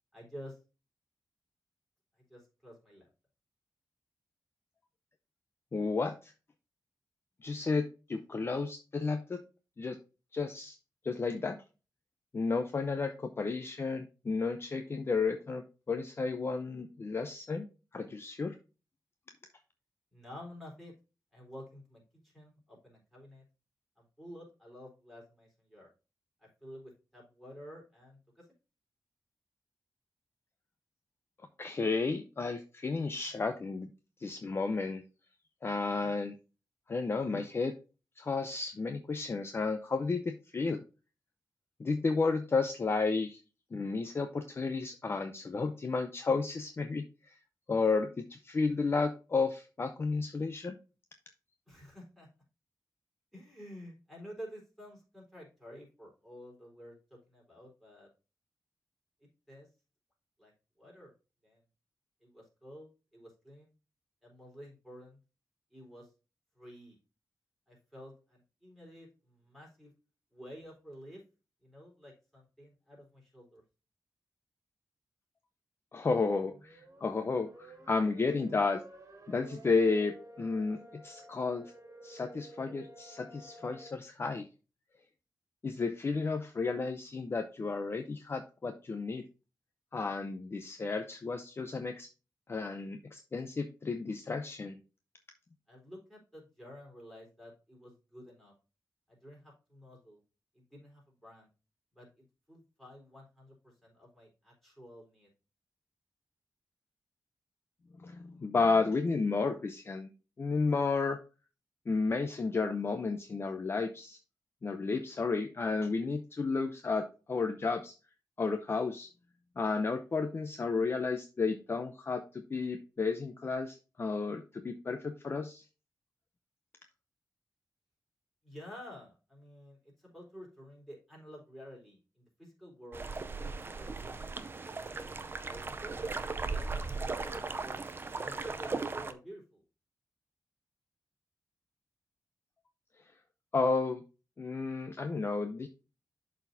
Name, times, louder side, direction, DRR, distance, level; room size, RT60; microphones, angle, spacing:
voice 1, 0.1-0.6 2.3-3.1 20.1-20.9 21.3-23.4 24.0-25.9 26.4-28.5 51.7-52.3 53.3-57.0 57.3-58.1 59.5-59.7 60.4-60.5 60.8-61.1 61.4-61.6 62.2-63.7 64.2-65.2 65.7-66.1 66.6-67.0 67.7-69.9 70.3-71.2 71.6-73.6 95.7-98.5 99.1-100.2 100.5-101.5 101.9-105.3 128.4-133.0 133.4-134.3 134.6-136.8 137.2-137.8 138.2-139.6, equal, ahead, -4 dB, 4.0 m, -51 dB
voice 2, 5.7-6.3 7.4-9.4 9.8-10.0 10.3-10.8 11.0-11.6 12.3-17.7 17.9-18.6 31.6-33.9 34.2-35.0 35.6-36.3 36.9-37.7 38.2-40.8 41.8-43.4 43.7-47.4 47.7-50.8 75.9-78.8 79.3-81.7 82.0-84.5 85.6-89.2 89.9-92.1 92.5-94.8 108.0-110.1 110.4-111.2 111.9-114.2 114.6-117.9 118.4-119.1 119.6-125.6 143.5-144.0 144.4-145.7, left 4 dB, 35° left, 7 dB, 0.5 m, -32 dB
sound 1, 76.2-83.9, right 1 dB, 50° right, 1.8 m, -52 dB
sound 2, 132.9-139.1, right 3 dB, 30° right, 0.5 m, -37 dB
11.5 x 4.2 x 2.6 m, 0.32 s
wide cardioid pair, 150°, 7 cm